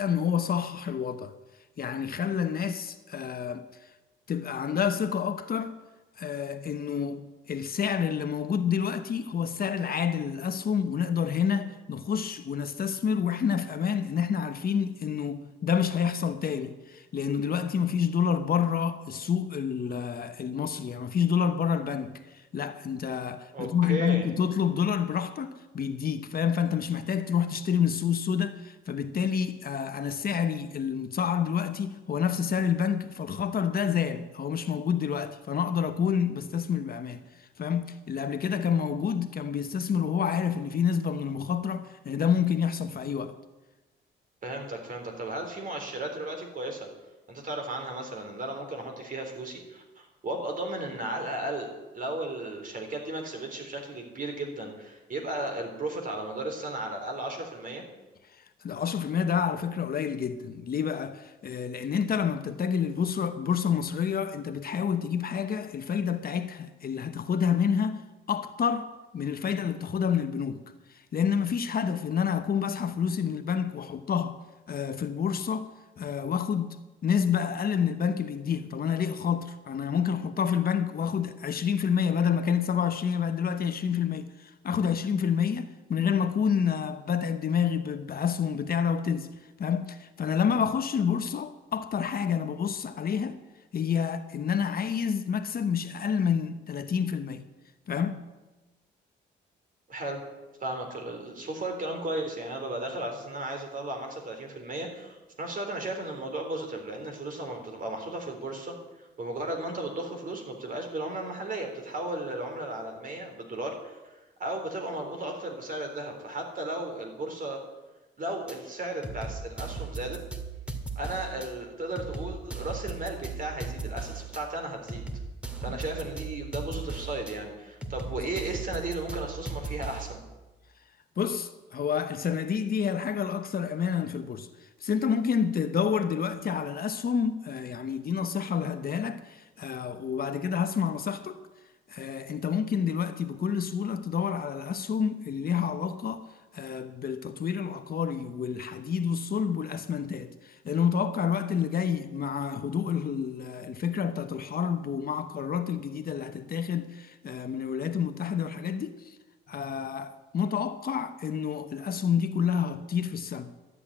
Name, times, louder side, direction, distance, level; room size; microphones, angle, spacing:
voice 1, 0.0-1.3 1.8-3.6 4.3-5.7 6.2-22.1 22.5-37.2 37.6-43.3 58.6-68.0 68.3-68.9 69.1-70.6 71.1-74.4 74.7-75.7 76.0-76.8 77.0-89.3 89.6-93.4 93.7-97.4 97.9-98.2 125.7-125.8 128.2-128.3 131.2-134.5 134.8-141.4 141.9-146.2 146.5-159.2 159.5-163.5, left 7 dB, 50° left, 0.9 m, -28 dB
voice 2, 23.5-24.3 44.4-46.9 47.3-57.8 99.9-100.2 100.6-117.6 118.2-120.2 121.0-125.0 125.6-130.2, right 1 dB, 45° right, 3.7 m, -35 dB
sound 1, 118.5-118.6 119.0-121.5 122.0-124.4 124.9-127.3 127.8-130.2, right 4 dB, 5° right, 2.0 m, -37 dB
12.5 x 8.2 x 9.9 m
cardioid pair, 90°, 20 cm